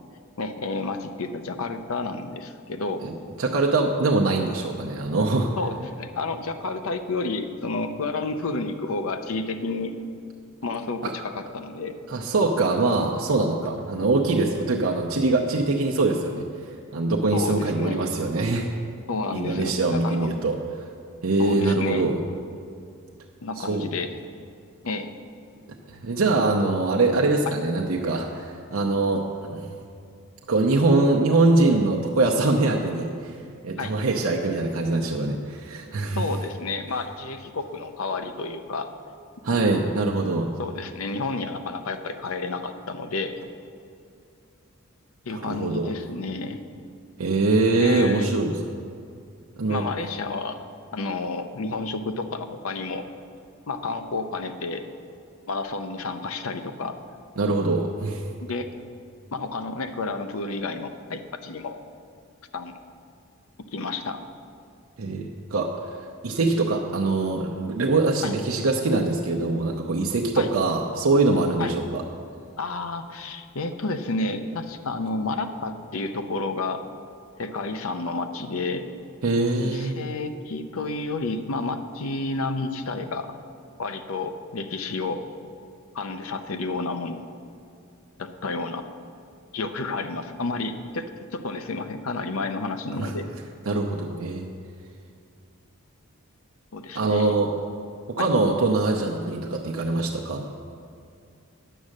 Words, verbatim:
ね、えー街っていうとジャカルタなんですけど、ジャカルタでもないんでしょうかね。あの、そうですね。あの、ジャカルタ行くより、その、クアラルンプールに行く方が地理的にものすごく近かったので、あ、そうか、まあ、そうなのか。あの、大きいですよ。というか、あの、地理が、地理的にそうですよね。あの、どこに住むかにもよりますよね。そうなイんですよ。ンドネシアを見だから、てみると。えそうー、なるほですね。ど。こんな感じで、そえう。じゃあ、あの、あれ、あれですーはい。かね。なんていうか、あの、こう、日本、日本人の床屋さん目当てに、えっと、はい。マレーシア行くみたいな感じなんでしょうかね。そうですね。まあ、一時帰国の代わりというか、はい、なるほど。そうですね。日本にはなかなかやっぱり帰れなかったので、っていうなるほ感じですど。ね。ええ、面白いでえすね。あまあ、マレーの、シアは、あの、日本食とかの他にも、まあ、観光を兼ねて、マラソンに参加したりとか、なるほど。で、まあ、他のね、クアラルンプール以外のはい街にも、たくさん行きました。えー、が、遺跡とか、あの、レゴ私、はい。歴史が好きなんですけれども、なんかこう、遺跡とはい。か、そういうのもあるんではい。しょうか。ああ、えーっとですね、確かあの、マラッカっていうところが世界遺産の街で、へ遺え、跡というより、まあ、街並み自体が割と歴史を感じさせるようなものだったような記憶があります。あまり、ちょっと、ちょっとね、すいません。かなり前の話なので、なるほど。えー、そうですあね。の、はい。他の東南アジアの国とかって行かれましたか？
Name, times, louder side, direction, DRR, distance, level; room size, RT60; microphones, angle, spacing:
voice 1, 0.4-3.0 5.6-9.9 10.6-11.9 17.3-18.1 19.1-20.3 21.4-22.0 23.4-24.1 24.8-25.1 27.5-27.6 33.8-33.9 36.2-38.9 40.6-43.4 45.3-46.6 47.8-48.6 49.7-53.1 53.7-54.9 55.5-56.9 58.4-58.7 59.3-61.8 62.5-62.7 63.7-64.2 68.2-68.3 70.4-70.5 71.6-71.7 72.6-76.8 77.4-78.8 79.6-83.4 83.8-85.3 85.9-87.3 88.2-88.8 89.5-93.3 96.7-97.4 98.2-98.3, left 3 dB, 85° left, 8 dB, 0.7 m, -30 dB
voice 2, 3.0-5.5 11.0-11.1 12.1-16.4 16.9-18.7 19.3-20.8 21.2-22.2 23.6-23.9 25.9-29.2 29.5-29.7 30.5-33.4 33.6-36.3 39.4-40.5 45.3-45.9 47.2-48.6 49.6-49.9 57.4-58.2 65.0-65.7 66.2-72.0 79.2-80.0 93.0-93.1 93.7-94.5 96.9-97.5 98.1-100.5, right 3 dB, 85° right, 0 dB, 0.7 m, -23 dB
9.9 x 7.3 x 6.5 m, 2.4 s
head